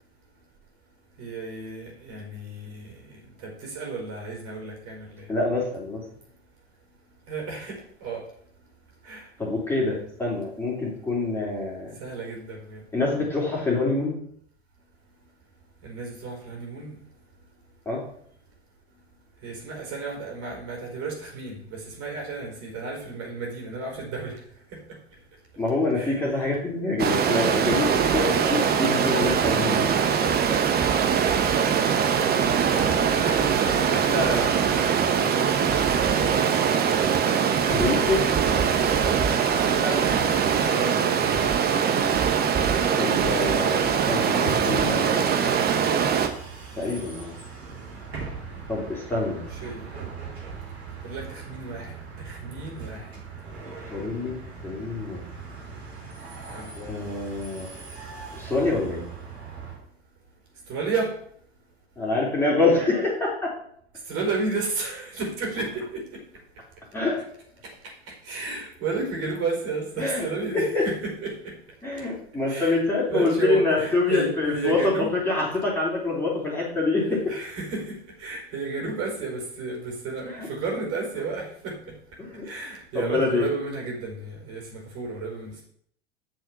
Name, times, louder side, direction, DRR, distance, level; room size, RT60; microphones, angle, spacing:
voice 1, 1.2-5.3 7.3-8.2 9.0-9.3 12.0-12.8 15.8-17.0 19.4-24.4 25.9-26.5 31.7-35.3 39.7-41.7 44.5-45.9 48.5-48.6 49.5-50.0 51.0-53.1 56.5-56.7 60.7-61.1 64.1-66.2 68.2-71.5 72.5-72.8 73.1-75.1 76.9-81.7 82.4-85.6, right 3 dB, 45° right, 0 dB, 4.7 m, -33 dB
voice 2, 5.3-6.0 9.4-11.9 12.9-14.2 17.9-18.0 25.6-30.2 37.7-38.3 43.0-45.5 46.8-47.4 48.7-49.4 53.9-54.3 54.6-55.2 56.7-57.7 58.3-59.1 62.0-63.5 66.9-67.2 70.0-70.3 70.5-70.9 71.8-77.1 80.2-80.5 82.2-82.5 82.9-83.5, left 3 dB, 5° left, -5 dB, 3.6 m, -26 dB
Stream, 27.0-46.3, right 7 dB, 30° right, 1.2 m, -22 dB
Bus, 44.3-59.8, right 5 dB, 75° right, 3.9 m, -40 dB
8.4 x 6.4 x 6.0 m, 0.64 s
figure-of-eight pair, 80°, 32 cm